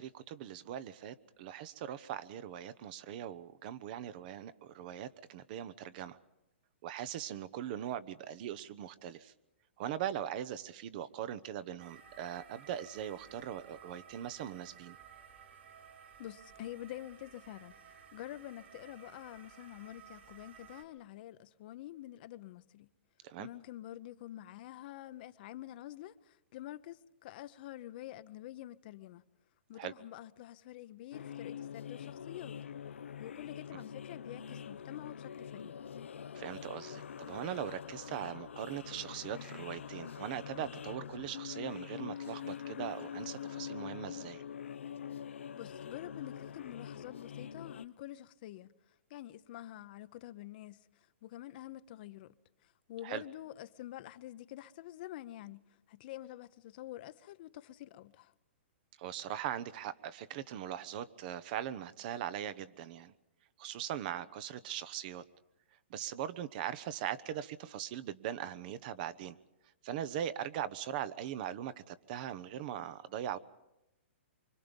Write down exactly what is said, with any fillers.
كتب الأسبوع اللي فات لاحظت رف عليه روايات مصرية وجنبه يعني روايان- روايات أجنبية مترجمة، وحاسس إن كل نوع بيبقى ليه أسلوب مختلف. وأنا بقى لو عايز أستفيد وأقارن كده بينهم، آه، أبدأ إزاي وأختار رو- روايتين مثلا مناسبين؟ بُص، هي بداية ممتازة فعلًا. جرّب إنك تقرا بقى مثلًا عمارة يعقوبيان كده لعلاء الأسواني من الأدب المصري، تمام؟ وممكن برضه يكون معاها مئة عام من العزلة لماركس كأشهر رواية أجنبية مترجمة، حلو. وطبعًا بقى هتلاحظ فرق كبير في طريقة السرد والشخصيات، وكل كاتب على فكرة بيعكس مجتمعه بشكل فريد. فهمت قصدك. طب هو أنا لو ركزت على مقارنة الشخصيات في الروايتين، وأنا أتابع تطور كل شخصية من غير ما أتلخبط كده أو أنسى تفاصيل مهمة إزاي؟ بُص، جرّب إنك تكتب ملاحظات بسيطة عن كل شخصية، يعني اسمها، علاقتها بالناس، وكمان أهم التغيرات، حلو. وبرضه قسّم بقى الأحداث دي كده حسب الزمن يعني، هتلاقي متابعة التطور أسهل والتفاصيل أوضح. هو الصراحة عندِك حق، فكرة الملاحظات آه، فعلًا ما هتسهِّل عليَّ جدًا يعني، خصوصًا مع كثرة الشخصيات، بس برضه أنتِ عارفة ساعات كده في تفاصيل بتبان أهميتها بعدين، فأنا إزاي أرجع بسرعة لأي معلومة كتبتها من غير ما أضيّع وقت؟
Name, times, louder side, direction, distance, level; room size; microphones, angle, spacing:
voice 1, 0.0-6.2 6.8-9.3 9.8-15.0 23.2-23.5 29.8-29.9 33.7-33.8 36.3-44.4 53.0-53.2 59.0-63.1 63.6-65.2 65.9-69.4 69.8-73.4, right 10 dB, 45° right, 1.0 m, -40 dB
sound 1, 11.8-20.8, right 7 dB, 65° right, 3.3 m, -56 dB
voice 2, 16.2-17.7 18.1-22.9 23.4-29.2 29.7-32.5 33.2-35.8 45.5-48.7 49.1-50.8 51.2-52.3 52.6-55.6 55.9-58.3, left 14 dB, 50° left, 0.8 m, -47 dB
sound 2, 31.1-47.8, left 8 dB, 80° left, 0.7 m, -45 dB
24.5 x 24.5 x 5.3 m
hypercardioid pair, 135°, 7 cm